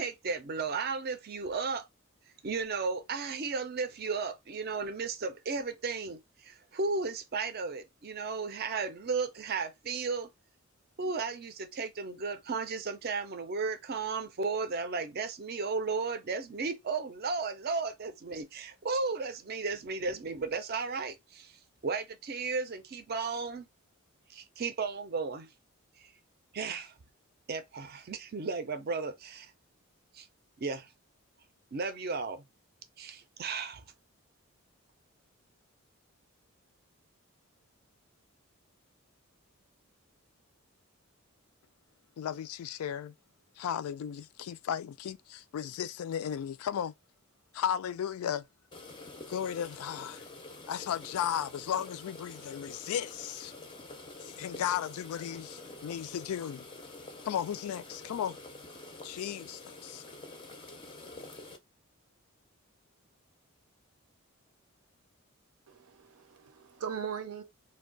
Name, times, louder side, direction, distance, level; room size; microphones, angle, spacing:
voice 1, 0.0-1.9 2.4-10.3 11.0-21.6 21.8-23.7 24.3-25.5 26.0-26.1 26.5-26.9 27.5-29.5 30.1-30.3 30.6-30.9 31.7-32.4 33.0-33.8, right 4 dB, 45° right, 0.4 m, -34 dB
voice 2, 42.2-43.1 43.6-46.9 47.5-48.5 49.3-50.3 50.7-53.5 54.2-56.6 57.2-58.4 59.0-60.0, left 9 dB, 80° left, 0.3 m, -35 dB
sound 1, 48.7-61.6, left 2 dB, 20° left, 0.5 m, -47 dB
voice 3, 65.7-67.4, right 7 dB, 85° right, 0.6 m, -39 dB
2.6 x 2.2 x 3.8 m
head